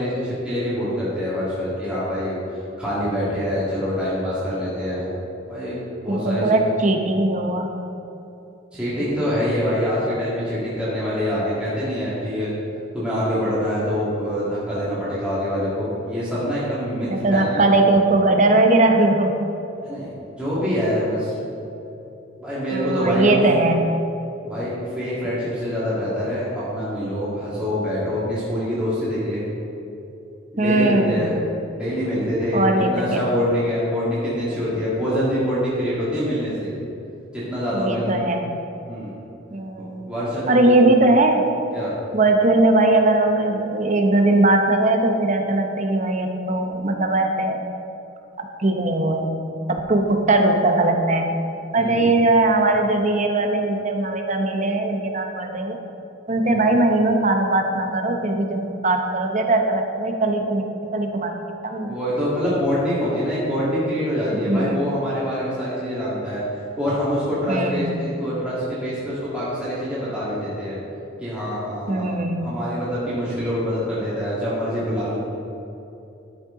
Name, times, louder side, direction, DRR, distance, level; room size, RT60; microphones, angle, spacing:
voice 1, 0.0-5.1 5.5-5.8 6.0-6.4 8.7-12.5 12.9-17.7 19.8-21.3 22.4-23.4 24.4-29.4 30.5-31.3 31.7-36.7 37.3-38.1 38.9-39.1 39.8-40.7 41.7-41.9 51.8-52.1 56.4-56.6 61.9-66.4 66.8-70.8 71.2-75.2, equal, 5° right, -11 dB, 2.0 m, -25 dB
voice 2, 6.1-7.7 17.1-19.5 22.7-23.9 30.6-31.3 32.5-33.2 37.7-38.5 39.5-40.1 40.5-41.5 42.1-47.6 48.4-49.3 49.7-51.3 51.7-55.8 56.3-61.3 61.6-61.9 64.3-64.8 67.5-67.9 71.9-72.5, right 2 dB, 40° right, 4 dB, 0.8 m, -20 dB
12.0 x 6.6 x 3.8 m, 2.9 s
head